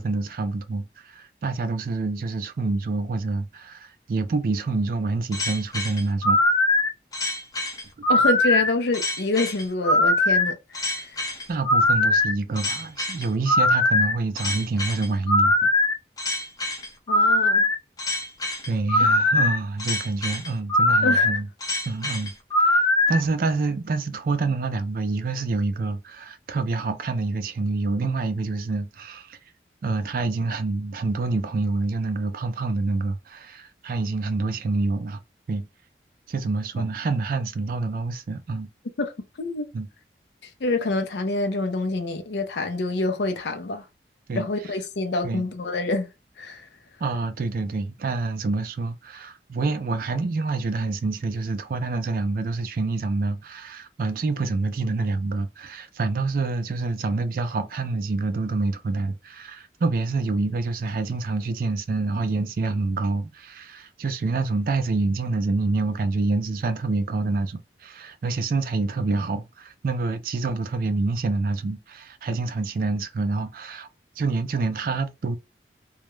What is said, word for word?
分都差不多，大家都是就是处女座或者也不比处女座晚几天出生的那种。哦，居然都是一个星座的，我天呐。大部分都是一个吧，有一些他可能会早一点或者晚一点。哦，对，嗯，就感觉嗯，真的很很嗯嗯，但是但是但是脱单的那两个，一个是有一个特别好看的一个前女友，另外一个就是，呃，他已经很很多女朋友了，就那个胖胖的那个，他已经很多前女友了。对，就怎么说呢，旱的旱死，涝的涝死，嗯嗯，就是可能谈恋爱这种东西，你越谈就越会谈吧，然对后就会吸引到对。更多的人。啊，对对对，但怎么说，我也我还另外觉得很神奇的就是脱单的这两个都是群里长得，呃，最不怎么地的那两个，反倒是就是长得比较好看的几个都都没脱单，特别是有一个就是还经常去健身，然后颜值也很高，就属于那种戴着眼镜的人里面，我感觉颜值算特别高的那种，而且身材也特别好，那个肌肉都特别明显的那种，还经常骑单车，然后就连就连他都。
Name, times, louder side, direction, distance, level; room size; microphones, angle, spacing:
voice 1, 0.0-6.4 8.0-8.1 11.5-15.7 18.6-21.5 21.9-22.3 22.6-29.4 29.8-35.2 35.5-35.7 36.3-38.7 39.7-39.9 44.3-44.7 45.2-45.5 47.0-73.9 74.2-75.4, right 3 dB, 50° right, 0.3 m, -27 dB
sound 1, 5.3-23.2, left 2 dB, 20° left, 0.5 m, -21 dB
voice 2, 8.1-11.1 17.1-17.7 21.0-21.3 39.0-39.1 39.4-39.7 40.6-43.8 44.4-46.1 46.4-46.6, left 2 dB, 75° left, 0.5 m, -26 dB
2.3 x 2.0 x 3.0 m
head